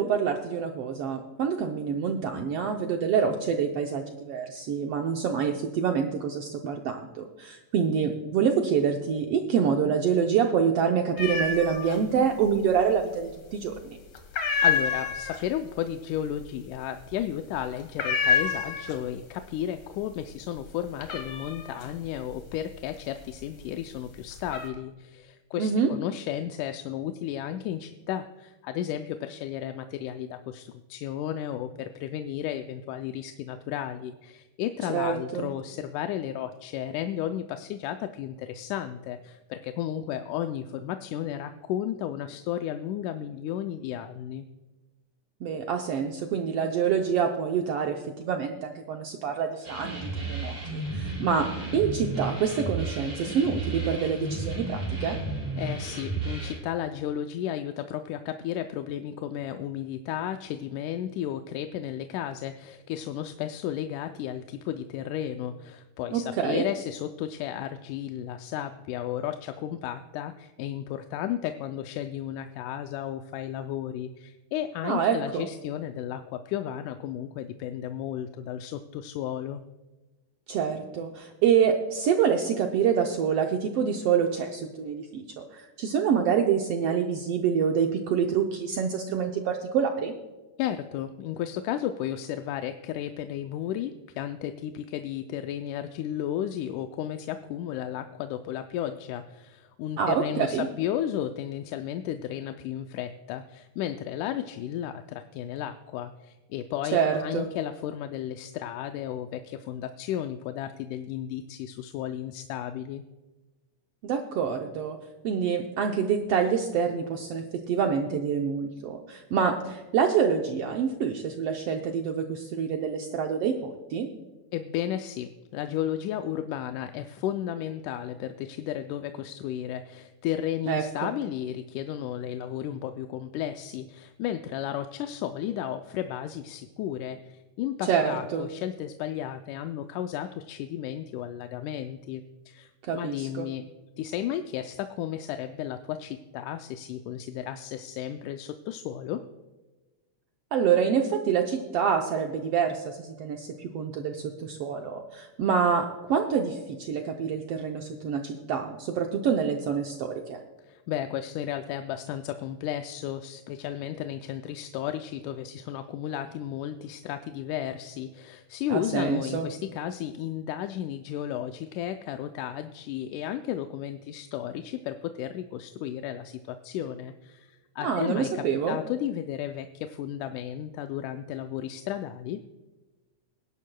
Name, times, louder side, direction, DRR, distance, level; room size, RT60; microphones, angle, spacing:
voice 1, 0.0-14.0 25.6-25.9 34.9-35.5 45.4-55.2 66.1-66.7 74.8-75.5 80.5-90.1 100.0-100.7 106.9-107.5 114.0-115.0 115.2-124.1 130.7-131.1 137.9-138.5 142.8-143.5 150.5-160.4 168.7-169.5 177.8-178.7, right 7 dB, 75° right, 3 dB, 1.4 m, -26 dB
sound 1, 11.2-12.0 12.3-13.1 13.4-13.8 14.1-19.2 19.6-20.1 20.4-23.6 24.1-24.7, left 6 dB, 60° left, 2.2 m, -28 dB
voice 2, 14.3-44.5 55.6-79.6 90.6-113.0 124.5-143.6 144.0-149.2 160.6-182.4, left 11 dB, 90° left, 7 dB, 2.0 m, -33 dB
sound 2, 49.6-56.5, right 2 dB, 15° right, 4.8 m, -33 dB
22.5 x 11.0 x 2.2 m, 1.2 s
omnidirectional pair, 3.5 m